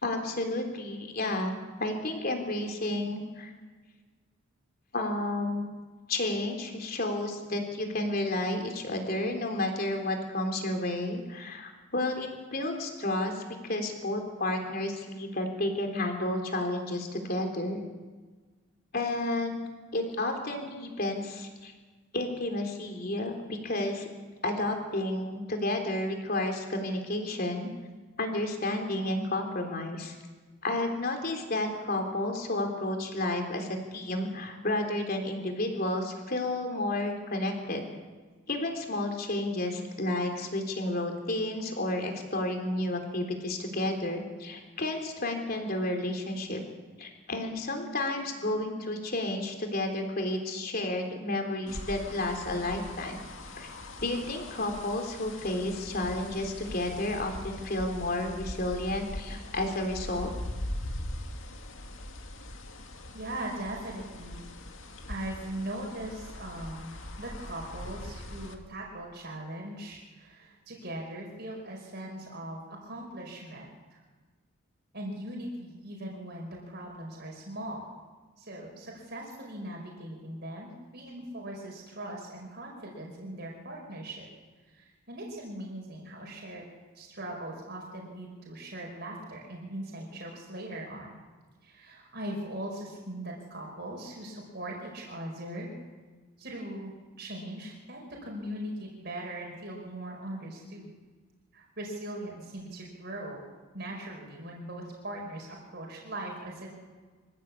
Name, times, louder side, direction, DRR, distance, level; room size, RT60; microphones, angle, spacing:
voice 1, 0.0-3.5 4.9-5.7 6.1-17.8 18.9-19.6 19.9-21.7 22.1-24.1 24.4-27.7 28.2-30.2 30.6-37.8 38.5-46.6 47.0-53.2 53.6-53.7 54.0-60.3, left 1 dB, 45° left, 4 dB, 3.6 m, -31 dB
sound 1, 51.7-68.5, left 1 dB, 65° left, 2.3 m, -41 dB
voice 2, 63.1-64.4 65.1-66.9 67.2-73.7 74.9-77.8 78.4-84.3 84.7-86.6 87.0-91.1 91.6-95.7 96.4-101.0 101.5-103.4 103.7-106.7, right 1 dB, 50° right, -2 dB, 5.2 m, -40 dB
25.5 x 15.0 x 8.6 m, 1.4 s
head